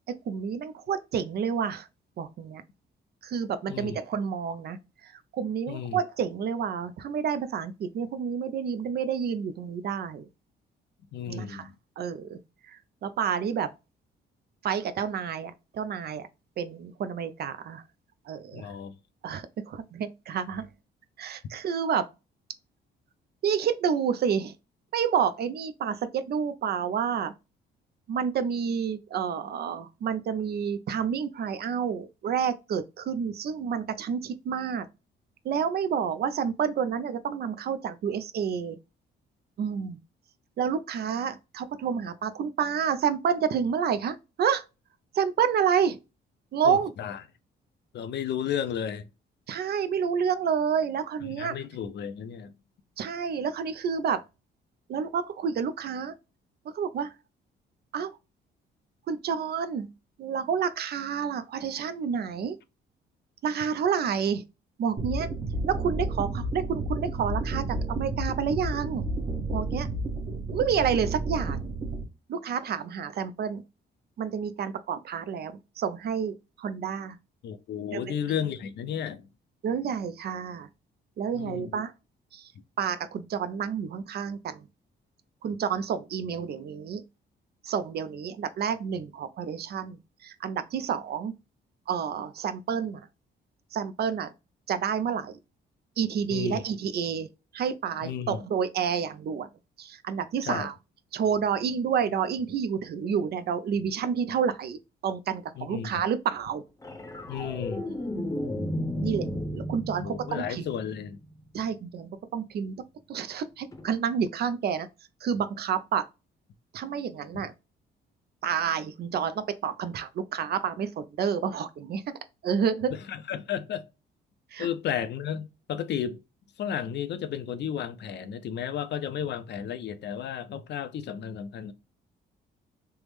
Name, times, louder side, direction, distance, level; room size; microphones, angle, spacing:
voice 1, 0.1-1.9 2.2-2.6 3.2-4.8 5.0-10.3 11.3-11.7 12.0-12.4 12.7-13.7 14.6-16.3 16.6-17.8 18.3-18.7 19.2-20.7 21.2-22.1 23.4-24.5 24.9-27.3 28.1-34.9 35.4-38.8 39.6-40.0 40.6-44.6 45.1-46.0 46.5-46.9 49.5-51.6 53.0-54.2 54.9-56.1 56.7-57.1 57.9-58.1 59.1-59.9 60.2-62.6 63.4-64.4 64.8-65.3 65.7-69.1 69.5-69.9 70.5-71.6 72.3-73.6 74.2-77.2 77.9-78.1 79.6-80.7 81.2-81.9 82.3-82.5 82.8-84.6 85.4-87.0 87.6-91.3 91.9-93.1 93.7-94.3 94.7-95.3 96.0-97.3 97.5-99.5 99.8-100.7 101.1-106.6 109.0-109.3 109.5-110.7 111.5-112.7 113.1-114.9 115.2-116.1 116.7-117.5 118.4-122.0 122.4-122.9 124.5-124.7, right 7 dB, 55° right, 0.4 m, -29 dB
voice 2, 5.7-6.0 11.1-11.7 18.5-18.9 46.7-47.2 47.9-49.1 51.3-52.5 77.4-79.3 81.3-81.8 96.3-96.6 98.0-98.4 100.5-100.7 105.6-105.9 107.3-107.9 110.0-111.2 123.1-123.8 124.6-126.2 126.6-131.7, left 8 dB, 60° left, 0.5 m, -33 dB
sound 1, 65.0-72.0, right 2 dB, 30° right, 0.8 m, -31 dB
sound 2, 106.8-111.3 113.7-113.9, left 1 dB, 15° left, 0.7 m, -33 dB
3.4 x 2.0 x 3.1 m
cardioid pair, 90°, 20 cm